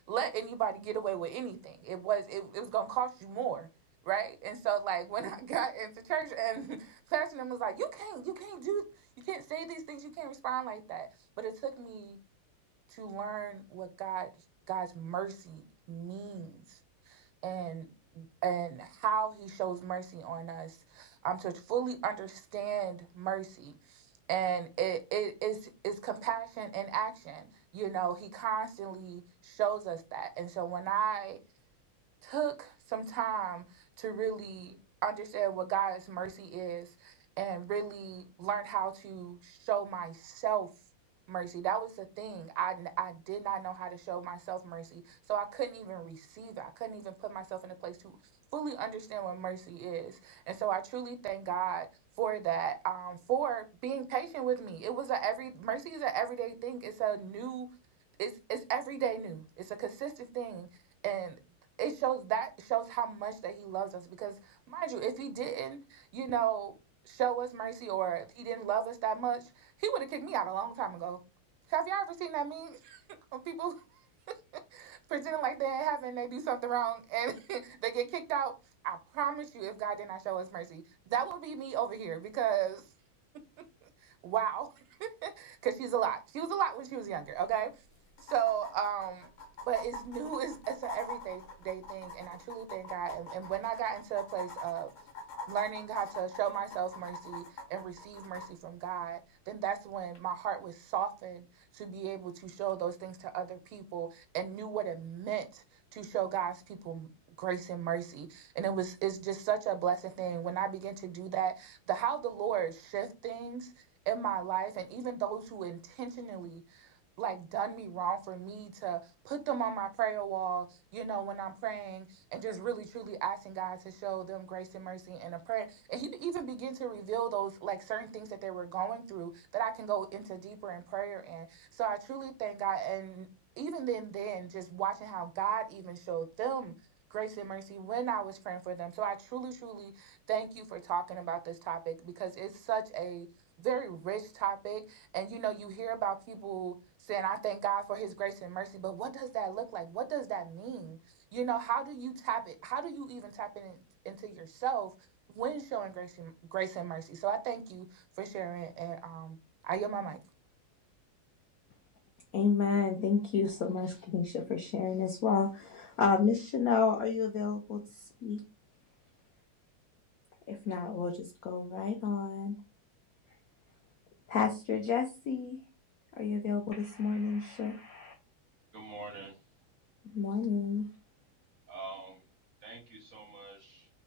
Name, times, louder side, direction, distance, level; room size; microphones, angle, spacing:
voice 1, 0.1-3.7 4.0-8.9 9.2-11.1 11.4-12.2 12.9-14.3 14.7-16.8 17.1-24.0 24.3-27.5 27.7-31.4 32.2-33.6 34.0-40.7 41.3-48.2 48.5-51.9 52.2-57.7 58.2-60.7 61.0-61.4 61.8-66.7 67.1-71.2 71.7-73.0 73.3-73.8 74.3-78.5 78.8-82.8 84.2-84.7 85.0-87.7 88.3-89.3 89.7-94.9 95.5-97.4 97.7-99.2 99.5-101.4 101.7-105.6 105.9-107.1 107.4-113.7 114.1-116.9 117.2-120.7 120.9-122.1 122.3-133.3 133.6-136.7 137.1-143.3 143.6-146.8 147.1-151.0 151.3-154.9 155.3-157.9 158.2-159.4 159.6-160.2, right 9 dB, 90° right, 1.5 m, -35 dB
sound 1, 87.1-87.2 87.5-87.6 88.2-98.5 100.1-100.2, left 2 dB, 65° left, 2.0 m, -44 dB
voice 2, 162.3-168.4 170.5-172.6 174.3-175.6 176.2-178.1 180.1-180.9, left 5 dB, 85° left, 0.7 m, -31 dB
voice 3, 178.7-179.4 181.7-182.2 182.6-183.9, right 3 dB, 65° right, 0.8 m, -45 dB
4.2 x 3.0 x 3.4 m
omnidirectional pair, 2.4 m